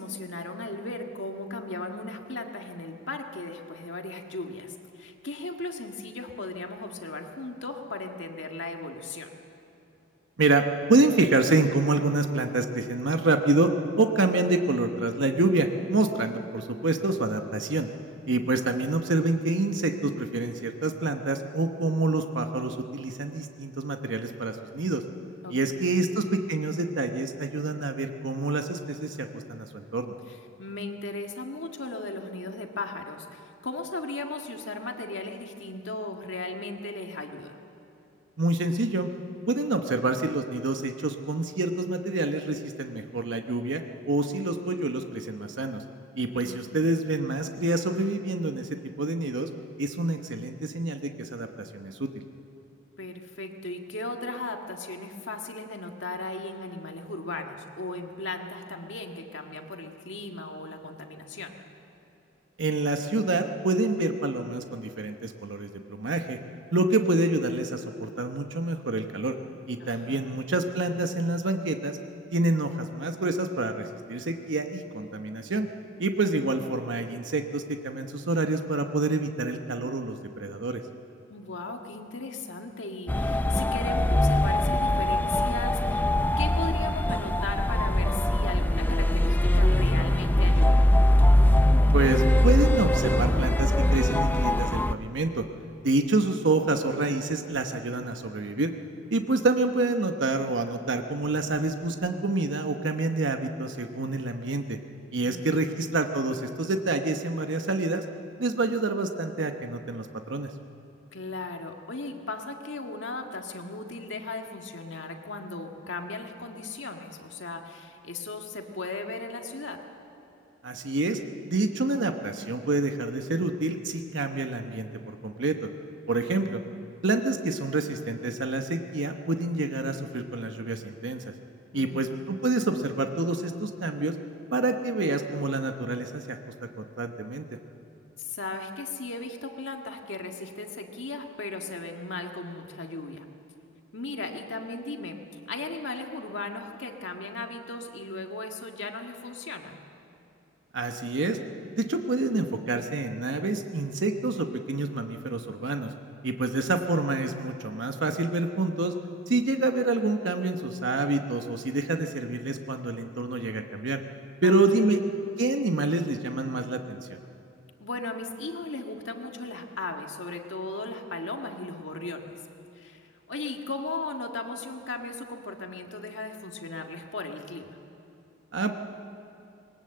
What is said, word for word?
emocionaron al ver cómo cambiaban unas plantas en el parque después de varias lluvias. ¿Qué ejemplos sencillos podríamos observar juntos para entender la evolución? Mira, pueden fijarse en cómo algunas plantas crecen más rápido o cambian de color tras la lluvia, mostrando por supuesto su adaptación. Y pues también observen qué insectos prefieren ciertas plantas o cómo los pájaros utilizan distintos materiales para sus nidos. Y es Ok. que estos pequeños detalles ayudan a ver cómo las especies se ajustan a su entorno. Me interesa mucho lo de los nidos de pájaros. ¿Cómo sabríamos si usar materiales distintos realmente les ayuda? Muy sencillo, pueden observar si los nidos hechos con ciertos materiales resisten mejor la lluvia o si los polluelos crecen más sanos. Y pues si ustedes ven más crías sobreviviendo en ese tipo de nidos, es una excelente señal de que esa adaptación es útil. Perfecto. ¿Y qué otras adaptaciones fáciles de notar hay en animales urbanos o en plantas también que cambian por el clima o la contaminación? En la ciudad pueden ver palomas con diferentes colores de plumaje, lo que puede ayudarles a soportar mucho mejor el calor. Y también muchas plantas en las banquetas tienen hojas más gruesas para resistir sequía y contaminación. Y pues de igual forma hay insectos que cambian sus horarios para poder evitar el calor o los depredadores. Wow, qué interesante. Y si queremos observar esas diferencias, ¿qué podríamos anotar para ver si alguna característica realmente ayuda? Pues pueden observar plantas que crecen en grietas del pavimento. De hecho, sus hojas o raíces las ayudan a sobrevivir. Y pues también pueden notar o anotar cómo las aves buscan comida o cambian de hábito según el ambiente. Y es que registrar todos estos detalles en varias salidas les va a ayudar bastante a que noten los patrones. Claro. Oye, ¿y pasa que una adaptación útil deja de funcionar cuando cambian las condiciones? O sea, ¿eso se puede ver en la ciudad? Así es, de hecho una adaptación puede dejar de ser útil si cambia el ambiente por completo. Por ejemplo, plantas que son resistentes a la sequía pueden llegar a sufrir con las lluvias intensas. Y pues tú puedes observar todos estos cambios para que veas cómo la naturaleza se ajusta constantemente. Sabes que sí he visto plantas que resisten sequías, pero se ven mal con mucha lluvia. Mira, y también dime, ¿hay animales urbanos que cambian hábitos y luego eso ya no les funciona? Así es. De hecho, pueden enfocarse en aves, insectos o pequeños mamíferos urbanos. Y pues de esa forma es mucho más fácil ver juntos si llega a haber algún cambio en sus hábitos o si deja de servirles cuando el entorno llega a cambiar. Pero dime, ¿qué animales les llaman más la atención? Bueno, a mis hijos les gustan mucho las aves, sobre todo las palomas y los gorriones. Oye, ¿y cómo notamos si un cambio en su comportamiento deja de funcionarles por el clima? Ah,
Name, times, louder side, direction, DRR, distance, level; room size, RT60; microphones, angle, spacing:
voice 1, 0.0-9.3 18.3-18.8 25.4-26.1 30.3-37.6 46.3-46.8 53.0-61.6 69.8-70.4 81.3-86.0 86.4-90.9 105.2-105.7 111.1-119.8 131.7-132.1 138.2-143.3 143.9-145.2 145.5-149.8 164.4-165.0 167.8-172.4 172.8-177.8, left 3 dB, 85° left, 4 dB, 1.8 m, -37 dB
voice 2, 10.9-13.7 14.0-17.9 18.3-25.0 25.5-30.1 38.4-39.1 39.5-43.8 44.1-45.8 46.2-48.7 49.0-49.5 49.8-52.1 62.6-66.4 66.7-69.3 69.7-72.0 72.3-75.7 76.0-80.8 91.9-95.4 95.8-98.7 99.1-104.8 105.1-108.0 108.4-110.5 120.6-121.2 121.5-125.6 126.1-126.6 127.0-131.3 131.7-134.1 134.5-136.4 137.0-137.4 150.7-151.4 151.7-155.9 156.2-158.9 159.3-164.0 164.4-165.0 165.4-167.2 178.5-178.8, right 2 dB, 80° right, 6 dB, 1.0 m, -27 dB
sound 1, 83.1-94.9, left 1 dB, 10° left, 0.4 m, -22 dB
20.0 x 19.0 x 7.8 m, 2.8 s
head